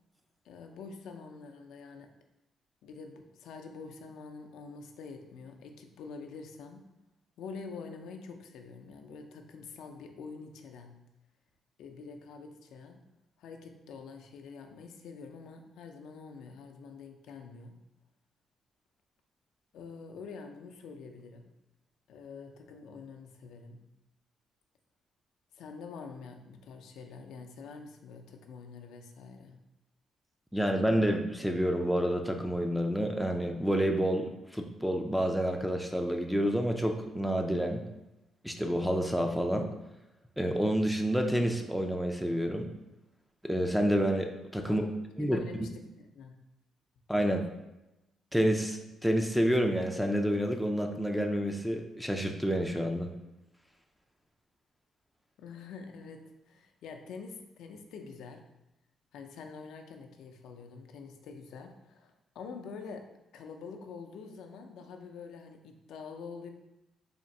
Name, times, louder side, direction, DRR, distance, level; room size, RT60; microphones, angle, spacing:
voice 1, 0.4-2.1 2.8-6.9 7.4-11.0 11.8-13.1 13.4-17.8 19.7-21.5 22.1-23.8 25.5-29.6 44.6-45.9 46.1-46.4 55.4-58.4 59.1-66.5, left 5 dB, 80° left, 4 dB, 0.4 m, -46 dB
voice 2, 30.5-37.8 38.4-39.7 40.4-42.7 43.4-44.8 45.2-45.7 47.1-47.4 48.3-53.1, equal, 5° right, 4 dB, 0.4 m, -29 dB
3.5 x 2.5 x 4.1 m, 0.95 s
cardioid pair, 90°, 0 cm